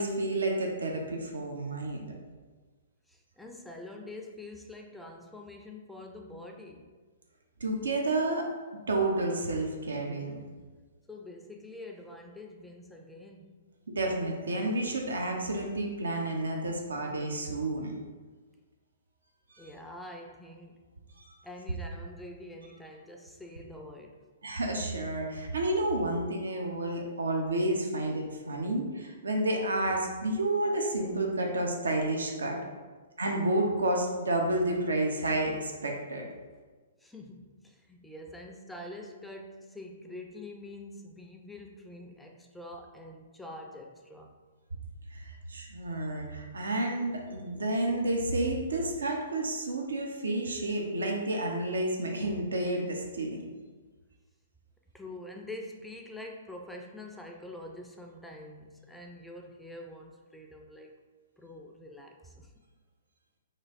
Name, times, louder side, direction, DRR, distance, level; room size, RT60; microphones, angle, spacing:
voice 1, 0.0-2.1 7.6-8.5 8.9-10.4 13.9-17.9 19.5-19.7 21.2-21.3 24.4-32.6 33.2-36.3 45.1-53.5, right 1 dB, 75° right, 1 dB, 0.6 m, -30 dB
voice 2, 3.1-6.9 11.1-13.6 19.6-20.8 21.4-24.2 37.0-44.4 54.9-61.0 61.4-62.5, left 1 dB, 5° left, 2 dB, 0.3 m, -45 dB
3.0 x 2.5 x 4.1 m, 1.4 s
figure-of-eight pair, 120°, 0 cm